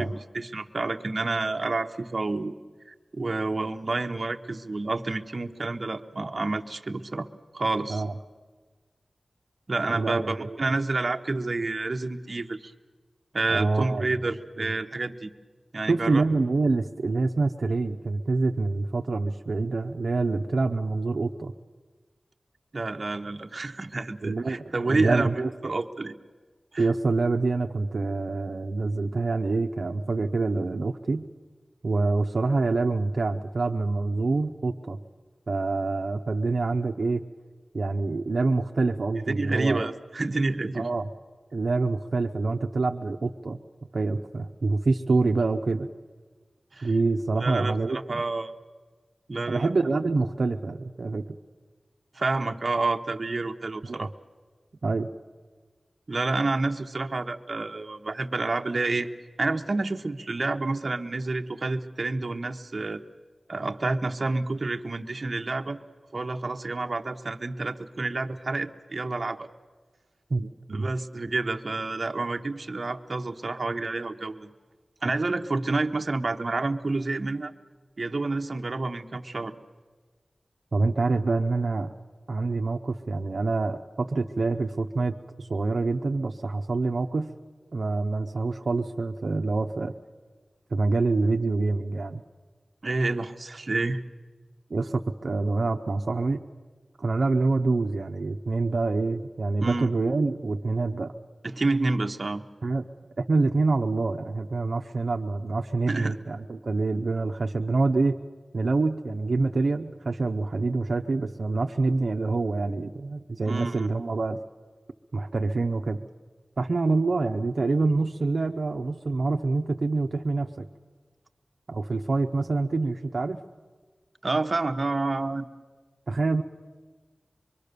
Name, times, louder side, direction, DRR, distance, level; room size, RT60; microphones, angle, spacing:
voice 1, 0.0-2.5 3.1-7.3 7.5-8.0 9.7-12.7 13.3-15.3 15.7-16.2 22.7-26.1 26.7-26.8 39.3-40.9 46.7-46.9 47.4-48.5 49.3-49.7 52.1-54.1 56.1-59.1 59.4-63.0 63.5-65.8 66.1-69.5 70.7-74.5 75.0-77.5 78.0-79.5 92.8-94.0 99.6-99.9 101.4-102.4 105.9-106.2 113.5-113.9 124.2-125.5, right 3 dB, 50° right, 5 dB, 1.0 m, -29 dB
voice 2, 9.9-10.6 13.5-14.2 14.6-14.7 15.9-21.5 24.2-25.7 26.8-31.3 31.8-35.0 35.5-37.2 37.7-39.9 40.7-41.1 41.5-43.6 43.9-45.9 46.8-48.2 49.5-51.4 53.9-54.1 54.8-55.1 70.3-70.9 80.7-81.9 82.3-87.3 87.7-89.9 90.7-92.2 94.7-96.4 97.0-101.1 102.6-102.8 103.2-108.2 108.5-114.4 115.1-116.0 116.6-120.7 121.7-123.4 126.1-126.4, right 3 dB, 70° right, 4 dB, 0.8 m, -26 dB
25.0 x 23.0 x 6.8 m, 1.4 s
wide cardioid pair, 90°, 0 cm